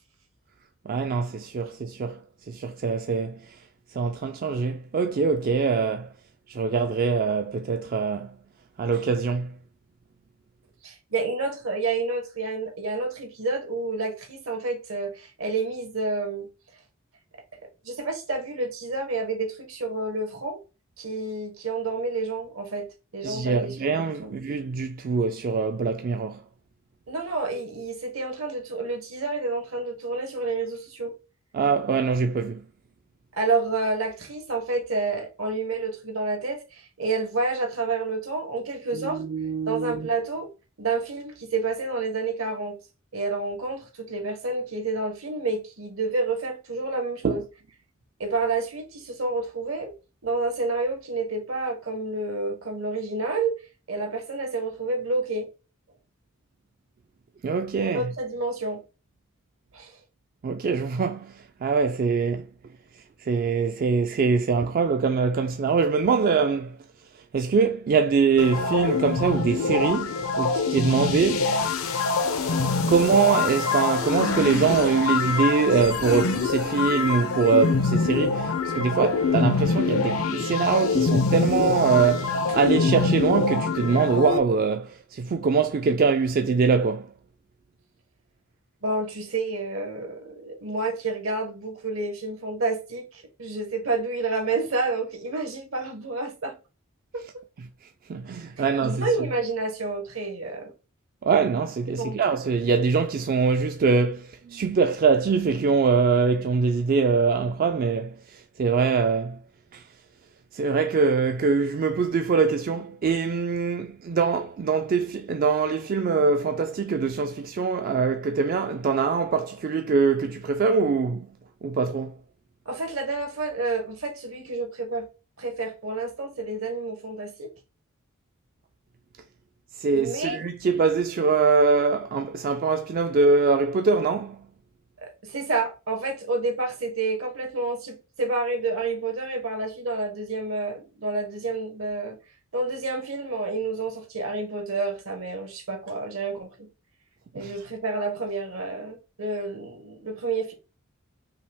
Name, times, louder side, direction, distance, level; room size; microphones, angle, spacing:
voice 1, 0.9-2.2 2.5-3.4 3.9-6.1 6.5-8.3 8.8-9.5 23.2-26.4 31.5-32.6 38.9-39.9 47.2-47.4 57.4-58.1 60.4-61.3 61.6-62.5 63.2-66.8 67.3-71.6 72.9-87.1 98.1-99.1 101.2-109.4 109.7-109.8 110.5-121.3 121.6-122.2 129.8-134.4 147.4-147.5, right 5 dB, 45° right, 0.3 m, -23 dB
voice 2, 10.8-16.5 17.8-20.6 21.0-22.9 23.1-24.4 27.1-31.1 33.3-39.2 39.7-40.5 40.8-42.8 43.1-47.4 48.2-49.9 50.2-53.5 53.9-55.5 57.8-58.8 59.7-60.0 88.8-96.5 97.1-97.2 98.6-100.7 102.0-102.2 122.6-125.1 125.4-127.5 129.9-130.4 135.0-142.2 142.5-146.7 147.3-150.5, right 3 dB, 75° right, 1.3 m, -29 dB
sound 1, 68.4-84.4, left 4 dB, 80° left, 0.7 m, -25 dB
5.5 x 2.3 x 3.4 m
head